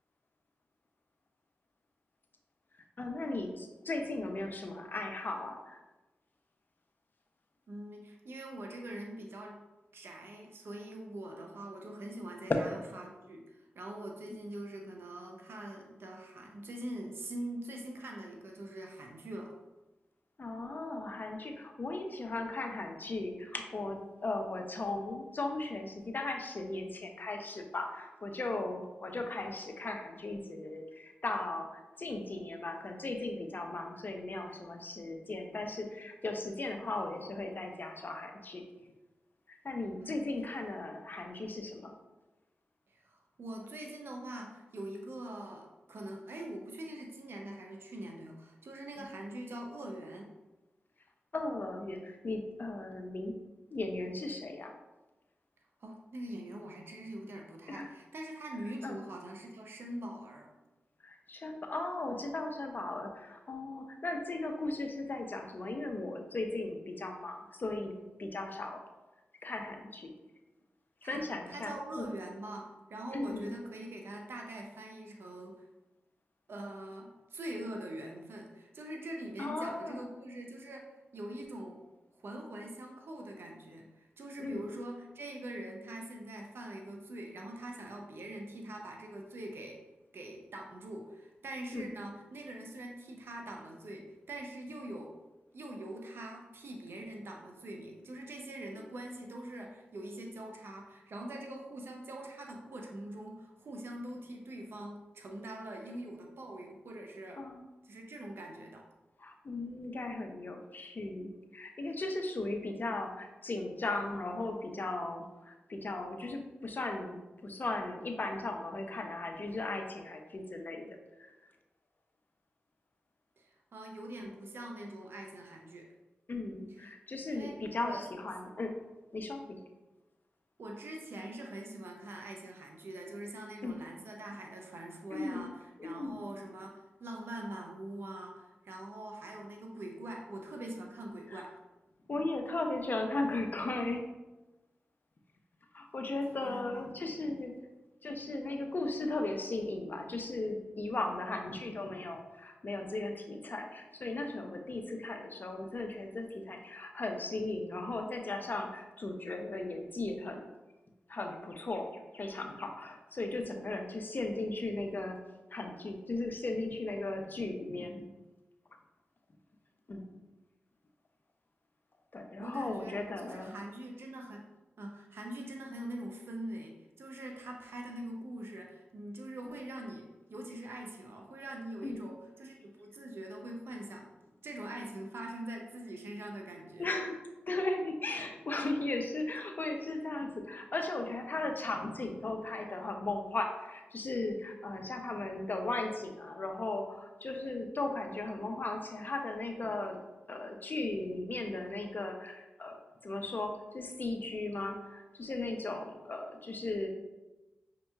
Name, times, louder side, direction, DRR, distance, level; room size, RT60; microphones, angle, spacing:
voice 1, 3.0-5.8 14.3-14.4 20.4-31.7 32.0-38.6 39.5-41.9 49.0-49.1 51.3-53.4 53.7-54.7 57.7-57.9 58.5-59.0 61.0-67.9 68.2-68.8 69.4-70.1 71.0-72.1 73.1-73.6 79.4-80.1 84.4-84.7 91.7-91.9 98.8-98.9 107.4-107.7 109.2-121.3 124.2-124.3 126.3-128.7 129.1-129.6 133.6-133.8 135.1-135.5 135.8-136.2 141.3-141.5 142.1-144.0 145.7-147.5 148.0-160.4 161.1-165.2 165.5-168.0 169.9-170.0 172.1-173.6 179.4-179.6 180.5-180.6 181.8-182.0 186.8-187.2 187.5-200.0 200.3-206.9, left 2 dB, 50° left, 3 dB, 0.6 m, -37 dB
voice 2, 7.7-9.6 9.9-19.6 40.0-40.3 42.9-50.3 55.8-60.5 71.0-75.7 76.5-81.8 82.1-89.8 90.1-95.1 95.5-107.4 107.8-108.9 123.4-125.9 126.8-126.9 127.3-128.0 130.6-141.5 146.4-146.8 172.4-174.5 174.8-184.1 184.4-186.9, right 1 dB, 70° right, 1 dB, 0.5 m, -44 dB
5.3 x 2.8 x 2.3 m, 1.1 s
cardioid pair, 40°, 4 cm